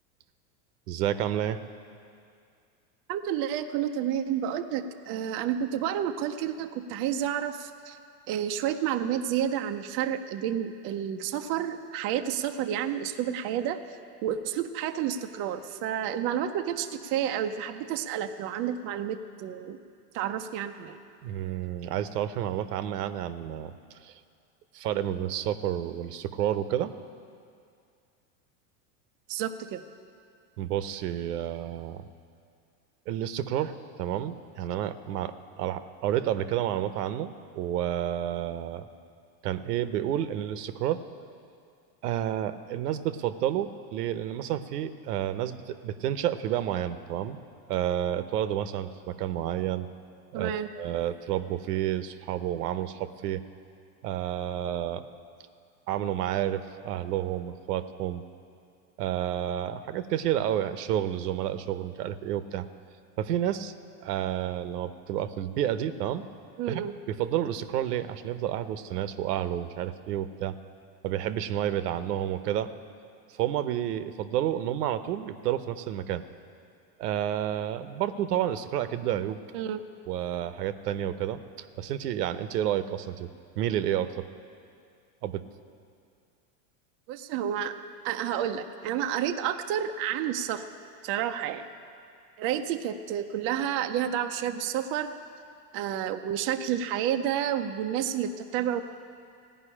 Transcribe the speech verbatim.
ازيك عامله ايه؟ الحمد لله كله تمام. بقول لك آه انا كنت بقرا مقال كده، كنت عايزه اعرف آه شويه معلومات زياده عن الفرق بين السفر، حياه السفر يعني اسلوب الحياه ده، واسلوب حياه الاستقرار. فالمعلومات ما كانتش كفايه قوي، فحبيت اسالك لو عندك معلومات آه تعرفني عنها يعني. مم، عايز تعرفي معلومات عامه يعني عن الفرق ما بين السفر والاستقرار وكده؟ بالظبط كده. بصي، آه، الاستقرار تمام. يعني انا مع... قريت قبل كده معلومات عنه، وكان ايه بيقول ان الاستقرار آه الناس بتفضله ليه؟ لان مثلا في آه ناس بت... بتنشأ في بيئه معينه، تمام. آه اتولدوا مثلا في مكان معين، آه تمام. آه، اتربوا فيه، صحابه وعملوا صحاب فيه، آه عملوا معارف، أهلهم، إخواتهم، آه حاجات كتيرة أوي، يعني شغل، زملاء شغل، مش عارف إيه وبتاع. ففي ناس آه لما بتبقى في البيئة دي، تمام، بيحب م-م. بيفضلوا الاستقرار ليه؟ عشان يفضل قاعد وسط ناس وأهله ومش عارف إيه وبتاع، ما بيحبش إن هو يبعد عنهم وكده. فهم بيفضلوا إن هم على طول يفضلوا في نفس المكان. آه برضو طبعا الاستقرار أكيد له عيوب م. وحاجات تانية وكده. بس أنت يعني أنت إيه رأيك أصلا؟ أنت ميل لإيه أكتر؟ أو بت... بص، هو هقول لك انا قريت اكتر عن السفر صراحه يعني. قرايتي كانت كلها ليها دعوه شويه بالسفر، آه وشكل الحياة ده والناس اللي بتتبعه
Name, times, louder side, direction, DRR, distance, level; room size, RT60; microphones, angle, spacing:
voice 1, 0.9-1.6 21.2-23.7 24.0-24.1 24.7-26.9 30.6-32.1 33.1-33.7 34.0-38.9 39.4-41.0 42.0-47.4 47.7-49.9 50.3-53.4 54.0-55.1 55.9-58.2 59.0-62.7 63.2-63.7 64.0-66.2 66.7-70.6 71.0-72.7 73.4-76.2 77.0-79.4 80.1-81.4 81.8-83.3 83.6-84.3 85.2-85.4, right 11 dB, 90° right, 12 dB, 0.8 m, -30 dB
voice 2, 3.1-8.0 8.3-13.8 14.2-19.8 20.1-21.0 29.3-29.8 50.3-50.7 66.6-66.9 79.5-79.8 87.1-87.8 88.0-90.6 91.0-91.6 92.4-95.1 95.7-98.8, right 10 dB, 30° right, 6 dB, 0.4 m, -30 dB
16.0 x 5.5 x 9.8 m, 2.4 s
supercardioid pair, 145°, 46 cm